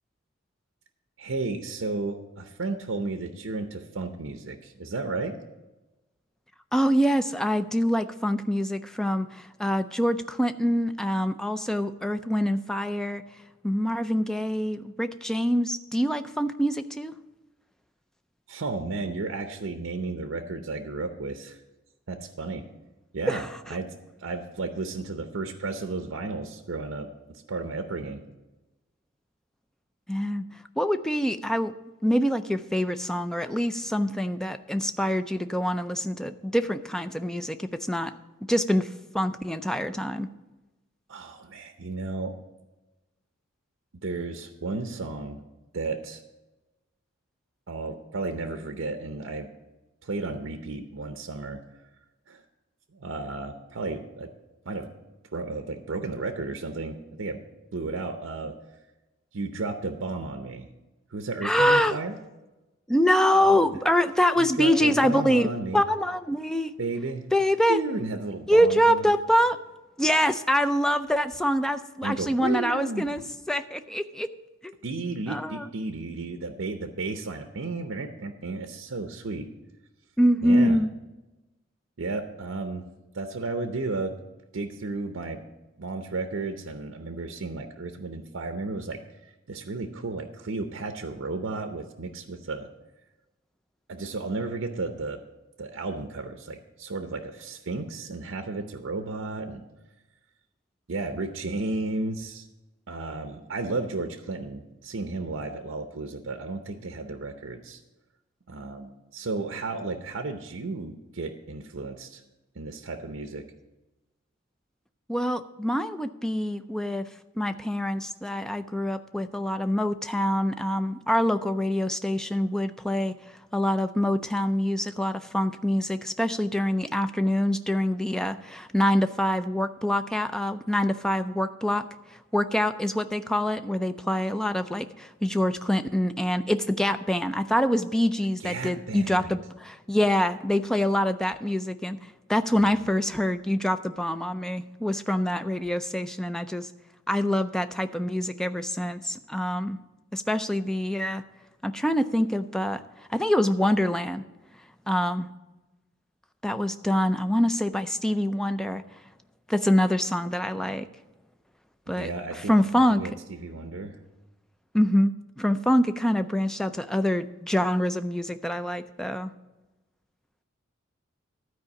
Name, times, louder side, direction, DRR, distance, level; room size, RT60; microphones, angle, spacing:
voice 1, 1.2-5.4 18.5-21.6 22.1-22.6 23.1-23.4 23.7-28.2 41.1-42.3 44.0-45.4 45.7-46.2 47.7-49.5 50.0-51.6 52.3-52.4 52.9-54.3 54.7-54.9 55.3-57.4 57.7-58.5 59.3-60.7 61.1-62.2 63.4-63.6 64.4-65.8 66.8-67.3 67.7-69.1 72.0-73.1 74.8-79.5 80.4-80.8 82.0-82.9 83.1-84.1 84.5-85.4 85.8-89.0 89.5-92.7 93.9-95.2 95.6-99.6 100.9-102.5 102.9-107.8 108.5-112.2 112.6-113.4 138.4-139.4 142.7-142.9 161.9-162.5 162.9-164.0, right 3 dB, 70° right, 6 dB, 0.7 m, -33 dB
voice 2, 6.7-13.2 13.6-17.1 23.3-23.5 30.1-30.4 30.8-31.7 32.0-38.1 38.5-38.9 39.1-40.3 61.4-62.0 62.9-66.7 67.3-67.8 68.5-69.6 70.0-74.3 74.6-74.7 75.3-75.7 80.2-80.9 115.1-117.1 117.4-123.1 123.5-146.7 147.1-149.8 150.1-151.2 151.6-152.8 153.1-154.2 154.9-155.3 156.4-158.8 159.5-160.9 161.9-162.1 162.5-163.0 164.7-169.3, equal, 5° left, 10 dB, 0.3 m, -25 dB
12.5 x 4.8 x 7.0 m, 1.1 s
head